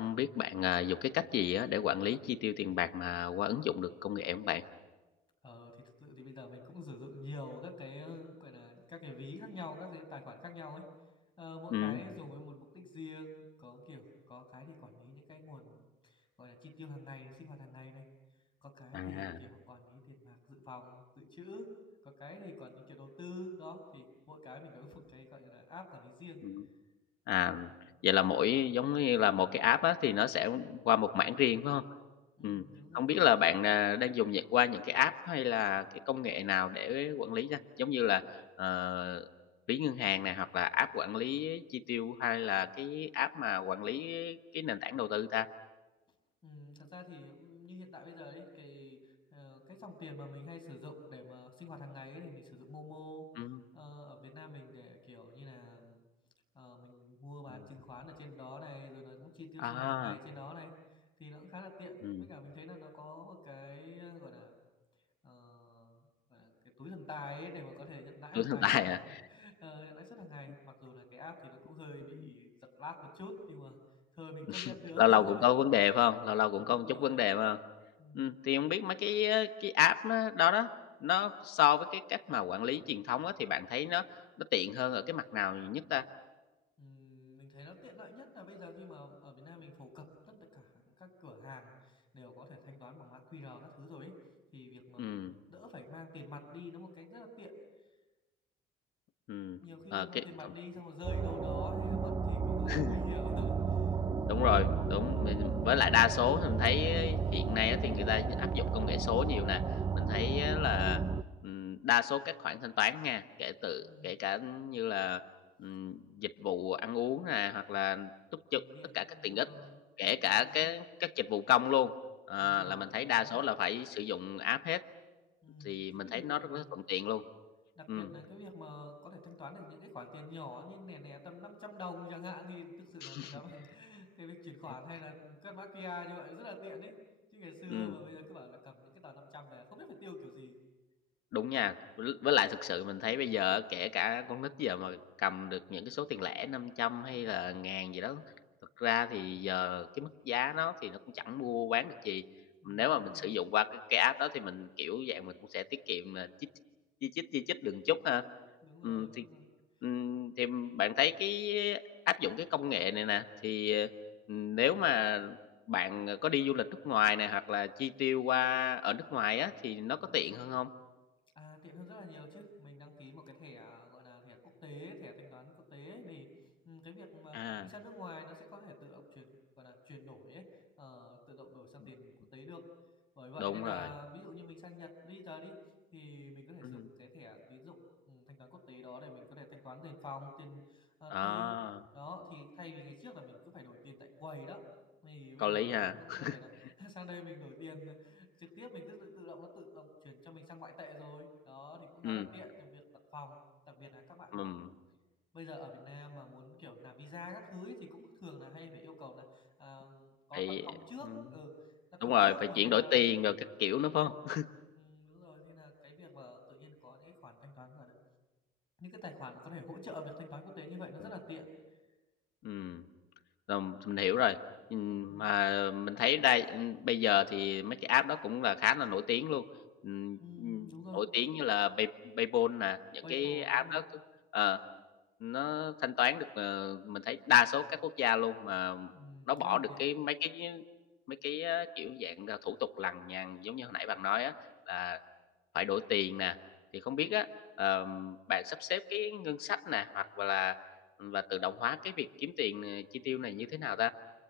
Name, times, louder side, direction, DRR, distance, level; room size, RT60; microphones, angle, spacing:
voice 1, 0.0-4.6 11.7-12.0 18.9-19.4 26.4-26.6 27.3-27.7 28.0-31.8 32.4-32.6 32.9-38.2 38.6-39.3 39.7-45.5 53.4-53.6 59.6-60.2 62.0-62.2 68.3-69.2 74.5-77.6 78.1-80.7 81.0-84.1 84.4-86.1 95.0-95.3 99.3-99.6 99.9-100.5 102.7-102.9 104.2-109.6 109.9-111.0 111.4-115.2 115.6-118.1 118.5-118.7 118.9-119.5 120.0-121.9 122.3-124.8 125.6-127.2 127.9-128.1 133.0-133.3 137.7-138.0 141.3-148.2 148.8-152.2 152.6-156.3 157.0-158.3 158.8-159.2 159.8-161.8 162.1-163.9 164.3-165.4 165.7-170.7 177.3-177.7 183.4-183.9 186.6-186.9 191.1-191.8 195.4-196.4 202.0-202.3 204.3-204.7 210.3-210.6 212.0-214.5 222.4-222.8 223.5-224.4 224.7-229.5 229.8-233.8 234.3-234.6 235.2-238.9 239.3-240.6 241.1-244.3 244.7-245.0 245.5-246.4 246.7-247.3 247.6-250.6 251.0-253.9, left 12 dB, 75° left, 10 dB, 1.4 m, -32 dB
voice 2, 5.4-10.9 11.4-18.0 18.6-21.7 22.0-26.4 32.4-33.1 46.4-56.0 56.5-64.6 65.2-69.0 69.3-73.8 74.1-75.5 75.9-76.0 76.3-77.3 78.0-78.4 86.8-94.2 94.5-97.6 99.6-104.0 113.8-114.2 118.5-119.8 120.2-120.7 122.4-123.4 125.4-126.7 127.8-136.9 137.3-140.6 152.6-153.3 158.6-159.5 170.1-170.5 171.3-176.3 176.6-179.3 179.6-180.5 180.8-182.6 183.2-185.5 185.9-187.8 188.1-191.5 191.9-194.6 195.0-196.5 196.8-202.8 203.1-203.4 203.7-204.6 205.3-213.1 213.8-214.1 214.7-217.9 218.8-221.5 225.1-225.3 230.2-231.0 233.0-233.8 238.9-239.8, left 3 dB, 30° left, 5 dB, 6.8 m, -49 dB
sound 1, 101.0-111.2, right 5 dB, 25° right, 0.9 m, -33 dB
30.0 x 28.0 x 6.2 m, 1.1 s
cardioid pair, 110°, 17 cm